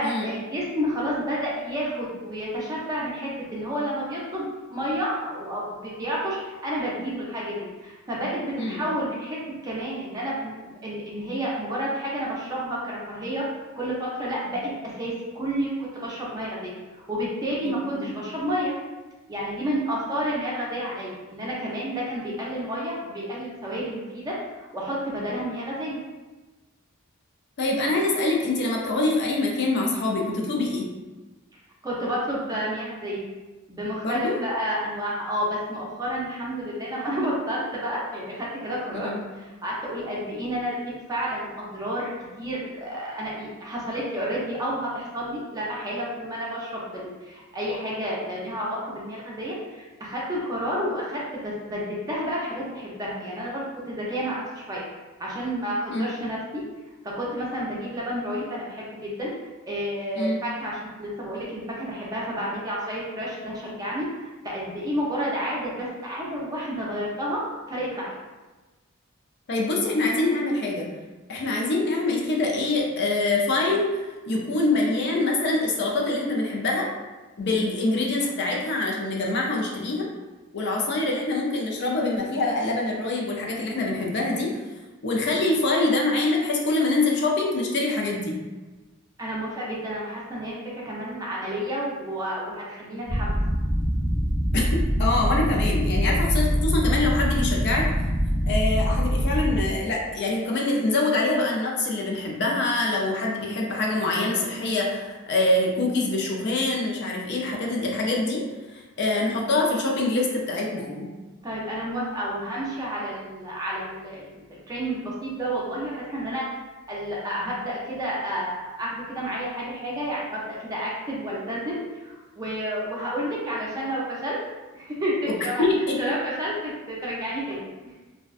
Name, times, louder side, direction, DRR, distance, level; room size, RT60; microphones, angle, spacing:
voice 1, 0.0-9.4 9.6-13.4 13.8-16.7 17.1-18.7 19.3-26.0 31.8-33.3 33.7-39.1 39.4-54.8 55.2-56.6 57.0-59.3 59.6-67.4 67.7-68.1 89.2-93.4 111.4-116.4 116.9-124.4 124.7-125.6 126.0-127.7, equal, 15° right, -5 dB, 0.5 m, -30 dB
voice 2, 17.6-18.1 27.6-30.9 34.0-34.4 38.9-39.2 55.9-56.1 60.2-60.4 69.5-70.9 71.3-76.9 77.4-80.1 80.5-84.6 85.0-88.4 94.5-94.6 95.0-97.9 98.4-108.4 108.7-111.1 125.6-126.0, left 2 dB, 55° left, -1 dB, 0.4 m, -25 dB
sound 1, 93.1-99.6, equal, 25° left, 0.9 m, -24 dB
2.5 x 2.1 x 2.4 m, 1.2 s
head